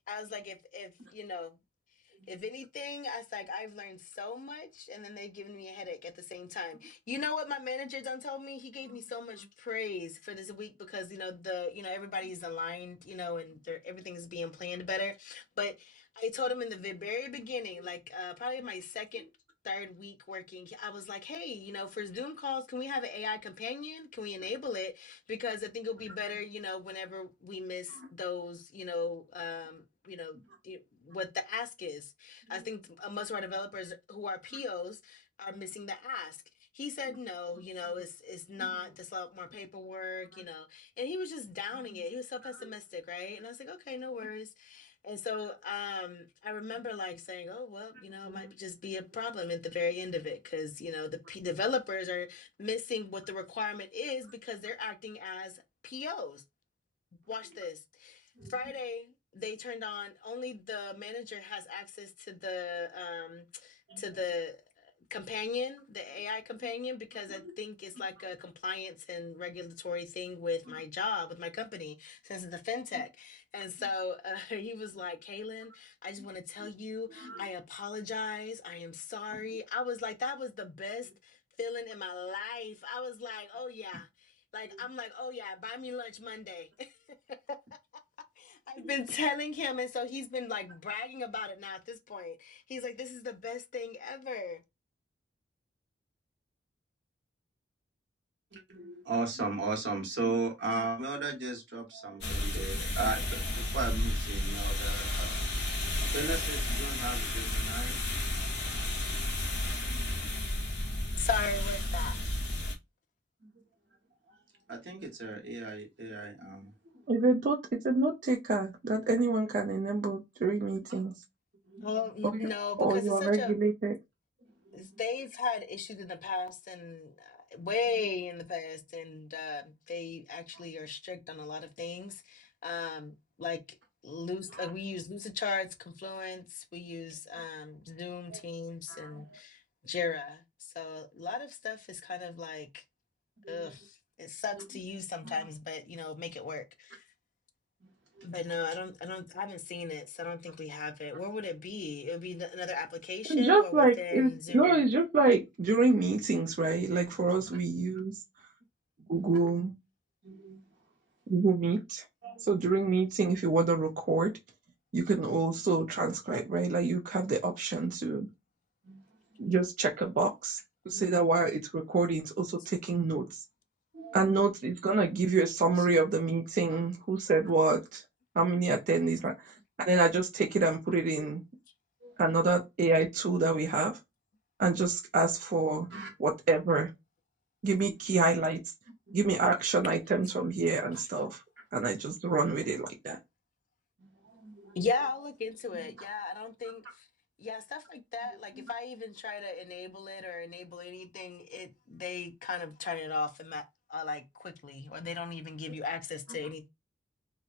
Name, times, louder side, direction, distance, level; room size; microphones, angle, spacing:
voice 1, 0.1-1.6 2.3-19.3 19.6-36.4 36.7-55.5 55.8-56.4 57.3-58.2 58.5-84.1 84.5-86.9 88.4-94.6 111.2-112.1 121.8-123.6 124.7-133.6 134.0-140.4 140.8-142.8 143.5-147.0 148.2-154.8 191.0-191.1 194.8-197.1 197.4-203.6 203.9-206.7, left 5 dB, 45° left, 0.4 m, -38 dB
voice 2, 98.5-108.0 108.4-108.6 109.7-110.5 113.5-113.6 114.3-114.4 114.7-116.7 121.6-121.9 124.7-124.9 134.5-134.7 137.3-137.4 138.3-138.4 138.9-139.4 143.4-143.7 144.6-144.7 145.2-145.4 148.2-148.3 160.2-160.6 162.2-162.4 168.8-169.0 169.3-169.6 170.9-171.1 173.9-174.2 182.0-182.1 185.9-186.1 187.8-187.9 189.1-189.2 190.8-191.0 194.0-194.9 195.7-196.1 198.3-198.7, right 3 dB, 80° right, 1.0 m, -38 dB
sound 1, 102.2-112.7, left 1 dB, 65° left, 1.0 m, -32 dB
voice 3, 117.1-121.2 122.8-123.9 153.3-158.1 159.1-159.7 161.3-162.0 162.4-164.3 164.9-168.3 169.4-170.6 170.9-173.4 174.1-178.0 178.4-179.5 179.9-181.4 182.2-184.0 184.6-185.9 186.2-186.9 187.6-188.6 189.1-191.4 191.7-193.2, right 3 dB, 45° right, 0.3 m, -27 dB
2.8 x 2.0 x 2.4 m
head